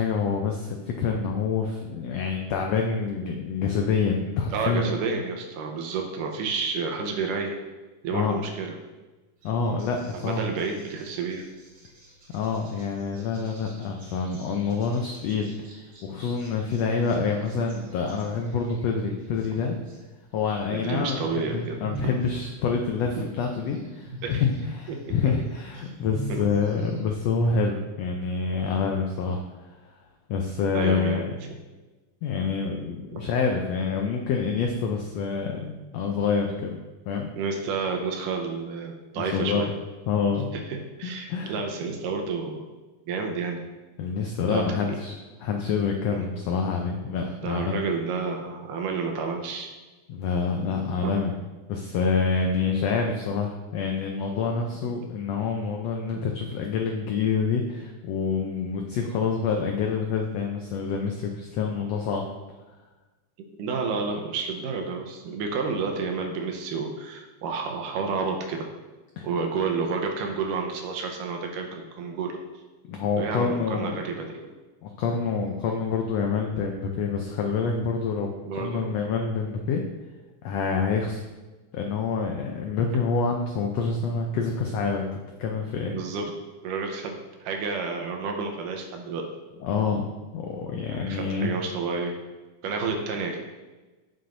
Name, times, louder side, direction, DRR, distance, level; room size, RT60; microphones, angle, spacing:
voice 1, 0.0-4.8 8.1-8.4 9.4-10.4 12.3-19.8 20.3-29.4 30.3-31.3 32.2-36.8 37.1-37.3 39.2-39.7 40.1-40.5 41.3-41.6 44.0-45.2 45.4-47.8 50.1-51.3 51.7-62.2 69.2-69.3 72.9-74.0 74.8-79.8 80.4-81.2 81.7-85.9 89.6-90.1 90.3-91.5, left 5 dB, 90° left, 2 dB, 1.4 m, -27 dB
voice 2, 4.5-7.6 8.0-8.7 10.1-11.5 20.7-21.8 22.0-22.1 24.2-24.4 24.9-25.0 30.7-31.2 33.1-33.2 37.4-39.7 40.5-42.7 43.1-43.6 44.5-45.0 46.1-46.2 47.4-49.7 51.0-51.1 63.6-68.7 69.2-72.4 73.2-74.5 78.4-78.8 85.9-86.3 86.6-89.3 90.9-92.2 92.6-93.4, right 4 dB, 85° right, 3 dB, 2.5 m, -30 dB
sound 1, 9.4-20.1 20.3-27.0, right 3 dB, 55° right, 3.5 m, -44 dB
8.6 x 7.7 x 2.6 m, 1.2 s
omnidirectional pair, 3.7 m